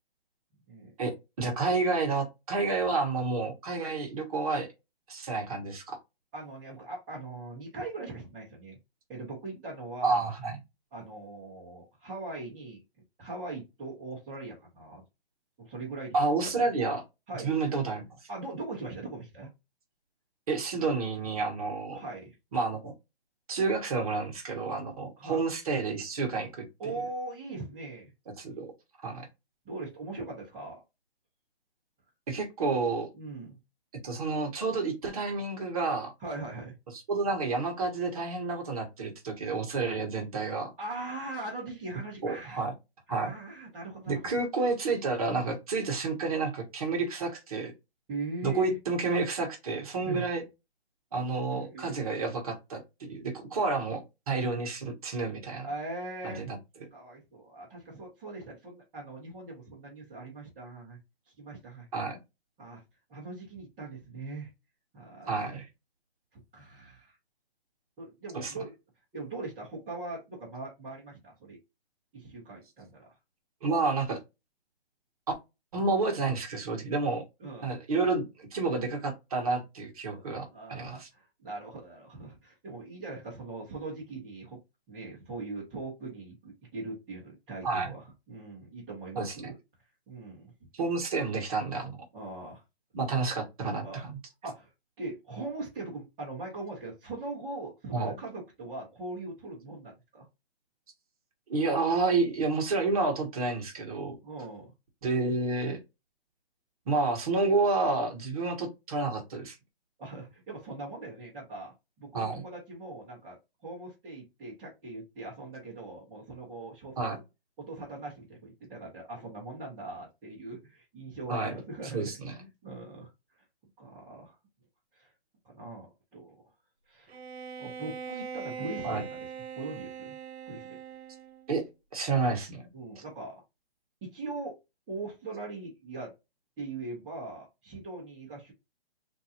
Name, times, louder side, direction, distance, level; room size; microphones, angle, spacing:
voice 1, 1.4-4.7 5.1-6.0 10.0-10.6 16.1-17.0 17.4-18.0 20.5-22.0 22.5-22.9 23.5-26.9 28.4-28.7 29.0-29.3 32.3-33.1 34.0-36.1 37.1-40.7 42.2-42.7 43.1-43.3 44.1-47.7 48.4-50.4 51.1-55.7 56.2-56.6 61.9-62.2 65.3-65.6 68.3-68.5 73.6-74.2 75.7-77.2 77.6-81.1 87.6-87.9 89.1-89.5 90.7-92.0 92.9-94.2 97.9-98.1 101.5-104.1 105.0-105.8 106.9-109.6 112.1-112.4 117.0-117.2 121.3-121.6 121.9-122.3 128.8-129.0 131.5-131.6 131.9-132.7, right 3 dB, 35° right, 1.2 m, -30 dB
voice 2, 6.3-8.8 9.1-10.3 10.9-12.8 13.2-15.0 15.6-16.2 16.5-16.6 17.3-17.6 18.3-19.5 21.9-22.3 25.2-25.4 26.8-28.1 29.6-30.8 33.1-33.6 36.2-36.7 40.8-42.7 43.1-44.2 48.1-48.8 50.0-50.3 51.5-52.0 55.6-56.5 56.9-61.0 61.4-61.9 62.6-62.8 63.1-64.5 64.9-65.5 66.3-67.2 68.0-68.7 69.1-71.6 72.1-73.1 77.4-77.8 80.1-84.6 84.9-89.5 90.1-90.5 92.1-92.6 93.8-94.0 94.4-94.7 95.0-100.3 104.2-104.7 108.3-108.4 110.0-117.2 117.6-122.1 122.6-123.1 123.8-124.3 124.9-125.1 125.5-126.4 126.9-127.2 127.6-129.3 129.6-130.2 130.5-130.8 132.7-133.4 134.0-134.6 134.9-136.1 136.6-138.5, right 2 dB, 10° right, 1.1 m, -40 dB
Bowed string instrument, 127.1-131.5, right 6 dB, 80° right, 0.8 m, -41 dB
3.8 x 2.7 x 2.8 m
hypercardioid pair, 165°, 32 cm